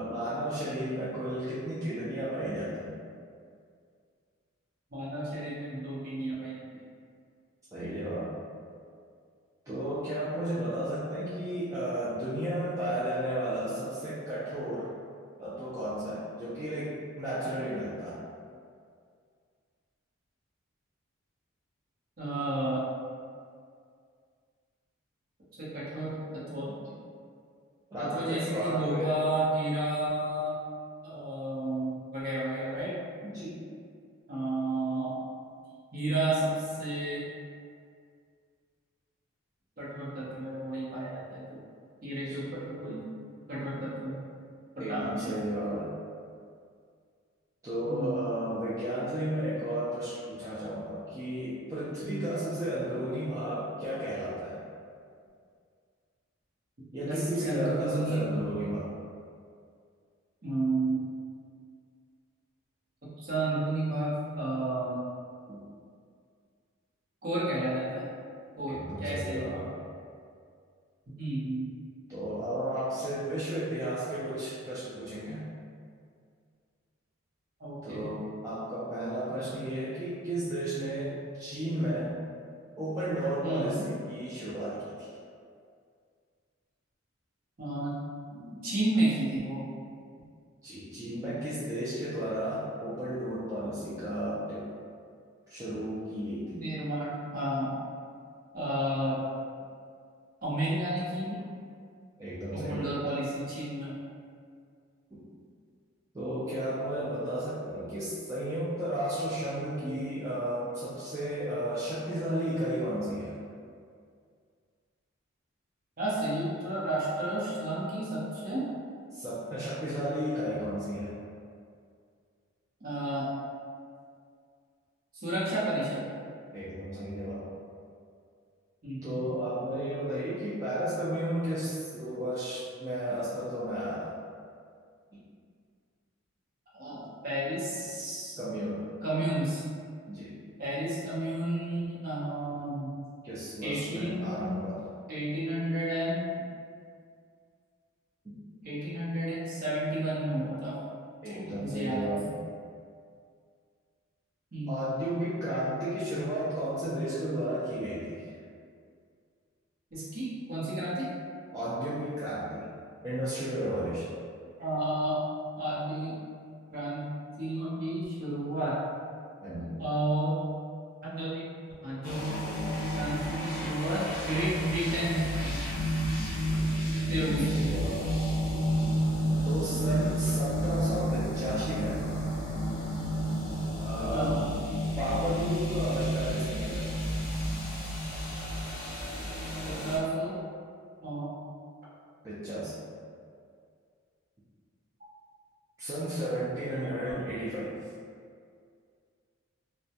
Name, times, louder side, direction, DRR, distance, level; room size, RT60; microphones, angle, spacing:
voice 1, 0.0-3.0 7.7-8.3 9.7-14.9 15.4-18.2 27.9-29.2 33.2-33.6 42.2-42.4 44.8-45.9 47.6-54.6 56.9-58.9 65.5-65.6 68.7-69.6 72.1-75.5 77.8-82.2 82.8-85.1 88.3-88.7 90.6-94.7 95.5-96.7 102.2-103.0 105.1-105.2 106.1-113.4 119.1-121.1 126.5-127.4 129.0-134.1 135.1-135.2 138.4-138.8 140.1-140.3 143.2-144.9 148.2-148.4 151.2-152.3 154.7-158.3 161.5-162.7 163.0-164.0 169.4-169.7 177.2-178.2 179.4-182.0 183.8-184.4 185.0-187.0 192.2-192.8 195.8-197.7, right 1 dB, 15° right, -11 dB, 0.3 m, -33 dB
voice 2, 4.9-6.6 22.2-22.8 25.5-26.7 28.0-30.5 31.0-32.9 34.3-35.1 35.9-37.2 39.8-41.6 42.0-43.0 43.5-44.2 44.9-45.4 47.8-48.2 52.0-52.3 57.0-58.3 60.4-61.0 63.2-65.0 67.2-68.0 68.6-69.6 71.2-71.7 77.6-78.1 83.4-83.8 87.6-87.9 88.6-89.6 96.5-97.8 98.5-99.1 100.4-101.4 102.5-104.0 116.0-118.6 122.8-123.3 125.2-126.1 128.8-129.2 136.7-138.4 139.0-139.6 140.6-142.9 143.6-144.6 145.1-146.4 148.6-150.8 151.3-152.1 154.5-154.9 159.9-161.1 164.6-165.2 165.6-166.2 166.7-167.1 167.4-168.7 169.8-170.3 171.0-171.4 171.8-172.3 172.9-175.6 177.1-177.7 184.1-184.5 189.6-190.4 191.0-191.3 196.8-197.1, right 1 dB, 45° right, -8 dB, 0.7 m, -32 dB
sound 1, 172.0-190.0, equal, 40° left, 0.6 m, -31 dB
2.2 x 2.1 x 2.7 m, 2.2 s
head